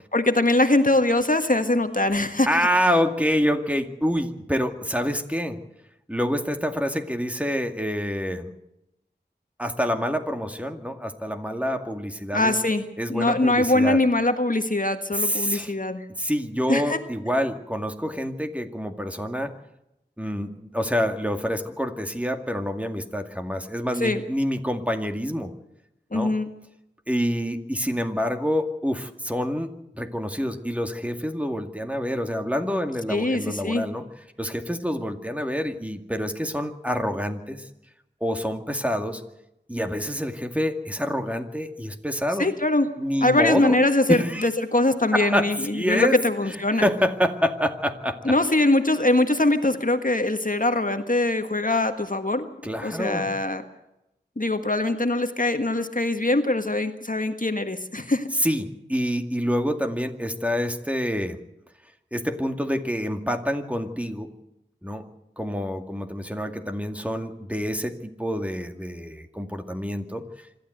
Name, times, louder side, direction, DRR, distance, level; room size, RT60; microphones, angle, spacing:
voice 1, 0.1-2.5 12.3-12.8 13.1-16.0 16.7-17.0 24.0-24.2 26.1-26.5 33.1-33.9 42.4-42.9 43.2-46.9 48.2-52.5 52.8-53.6 54.4-58.3, left 2 dB, 50° left, 7 dB, 1.6 m, -22 dB
voice 2, 2.5-5.6 6.1-8.5 9.6-12.5 13.0-14.0 15.1-15.7 16.2-19.5 20.2-25.5 26.1-26.3 27.1-34.0 34.4-37.7 38.2-39.2 39.7-42.5 43.0-43.8 44.1-44.5 45.2-46.2 46.5-48.4 52.6-53.3 58.4-61.4 62.1-64.3 64.8-65.0 65.4-70.3, equal, 5° right, 5 dB, 2.2 m, -27 dB
26.0 x 13.0 x 8.0 m, 0.86 s
wide cardioid pair, 40°, 18 cm